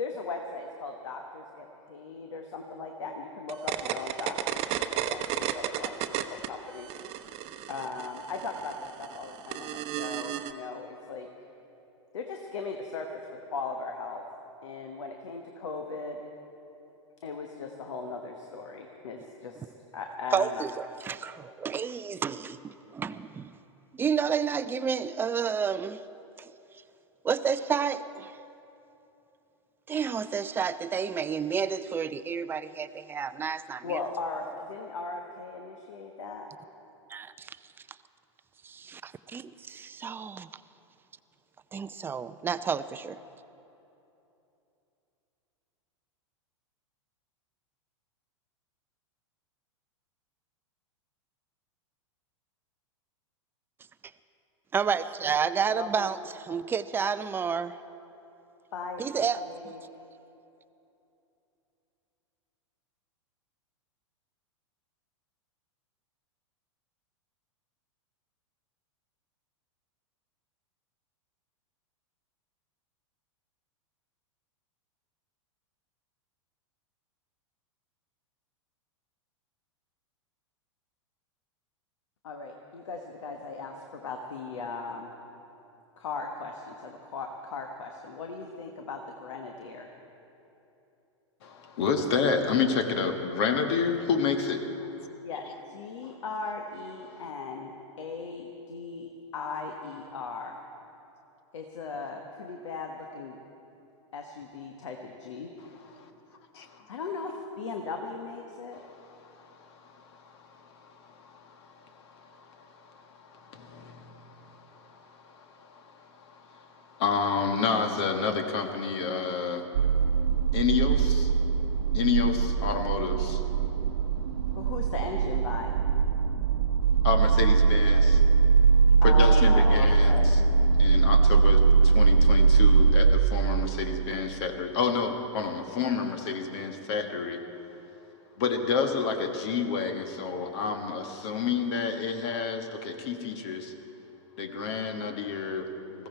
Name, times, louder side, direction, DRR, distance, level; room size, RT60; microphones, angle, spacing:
voice 1, 0.0-6.9 7.7-11.3 12.1-14.2 14.6-16.2 17.2-19.7 19.9-20.6 33.8-36.5 55.7-56.1 58.7-59.8 82.2-85.1 86.0-89.9 95.2-100.6 101.5-103.4 104.1-105.5 106.9-108.8 124.5-125.8 129.0-130.4, left 4 dB, 75° left, 3 dB, 1.2 m, -38 dB
sound 1, 3.5-6.5 6.8-10.5, right 12 dB, 40° right, 0.8 m, -33 dB
voice 2, 20.3-23.5 23.9-26.0 26.4-26.5 27.2-28.4 29.9-34.0 37.1-37.6 38.6-40.5 41.7-43.2 54.7-57.8 59.0-59.7, right 6 dB, 15° right, 12 dB, 0.4 m, -30 dB
voice 3, 91.4-94.6 106.0-106.1 106.5-106.7 108.7-108.8 110.0-110.2 111.0-111.6 112.1-112.3 113.1-115.0 115.2-116.6 116.9-119.6 120.5-121.3 121.9-123.4 127.0-128.2 129.0-130.4 130.8-137.4 138.4-143.7 144.4-146.1, left 5 dB, 55° left, 6 dB, 1.6 m, -29 dB
sound 2, 119.7-133.2, right 5 dB, 75° right, 0.5 m, -21 dB
20.0 x 15.5 x 4.5 m, 3.0 s
hypercardioid pair, 100°, 16 cm